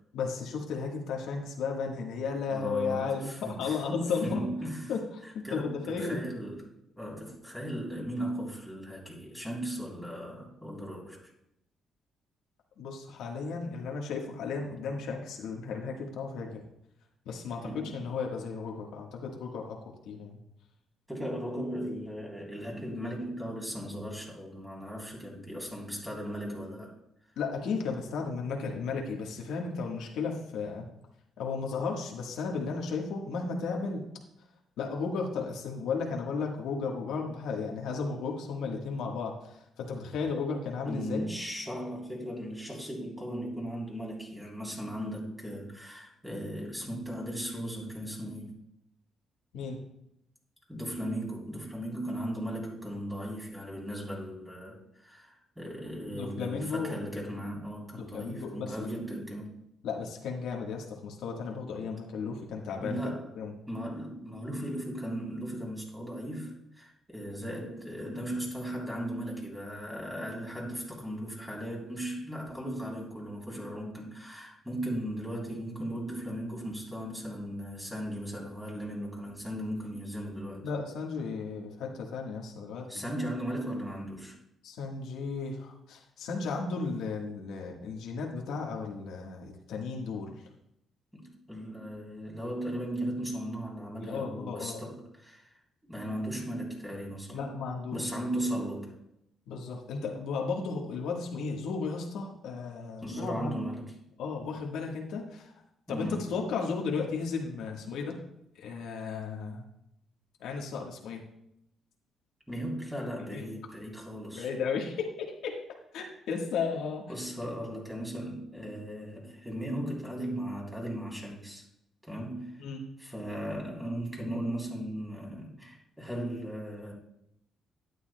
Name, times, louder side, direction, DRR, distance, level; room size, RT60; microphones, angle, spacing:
voice 1, 0.1-4.5 4.9-5.0 5.3-6.2 12.8-16.6 17.2-19.8 20.0-20.4 27.4-30.9 31.4-34.0 34.8-39.4 39.8-41.2 49.5-49.8 56.1-57.1 57.9-58.9 59.8-63.5 80.6-83.0 84.6-90.3 94.0-94.8 97.3-98.0 99.5-103.5 104.2-105.5 105.9-108.2 108.6-109.6 110.4-111.3 113.3-113.5 114.3-115.6 115.9-117.1 122.6-122.9, left 5 dB, 85° left, 0 dB, 1.4 m, -34 dB
voice 2, 2.4-3.8 4.2-4.9 5.2-6.6 7.0-11.3 17.6-18.0 21.1-26.9 40.8-48.6 50.7-59.5 62.8-63.3 63.7-80.7 82.9-84.3 91.1-95.4 95.9-97.4 97.9-98.9 103.0-103.9 105.9-106.4 112.5-114.5 117.1-121.6 122.0-122.6 123.0-126.9, equal, 5° right, -2 dB, 3.4 m, -37 dB
12.0 x 9.5 x 2.2 m, 0.80 s
cardioid pair, 90°, 0 cm